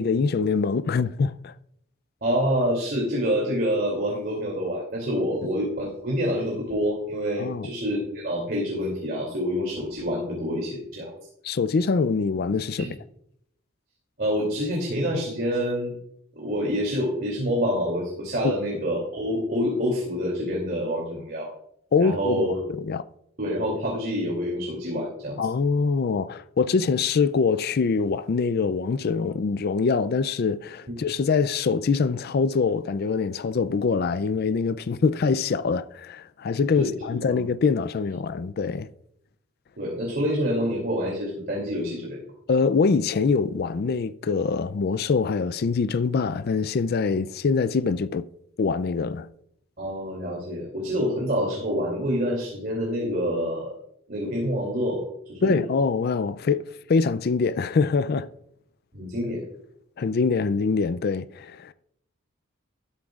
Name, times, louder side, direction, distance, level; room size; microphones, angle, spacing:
voice 1, 0.0-1.5 7.4-7.7 11.4-12.9 18.4-18.6 21.9-23.0 25.4-38.9 42.5-48.2 48.6-49.3 55.4-58.3 60.0-61.7, left 4 dB, 50° left, 0.4 m, -24 dB
voice 2, 2.2-11.1 12.8-12.9 14.2-15.9 16.4-21.5 22.0-22.6 23.4-25.4 30.9-31.0 36.8-37.4 39.8-42.2 49.8-53.8 54.1-55.6 58.9-59.4, equal, 50° right, 2.8 m, -27 dB
12.5 x 12.5 x 2.4 m
head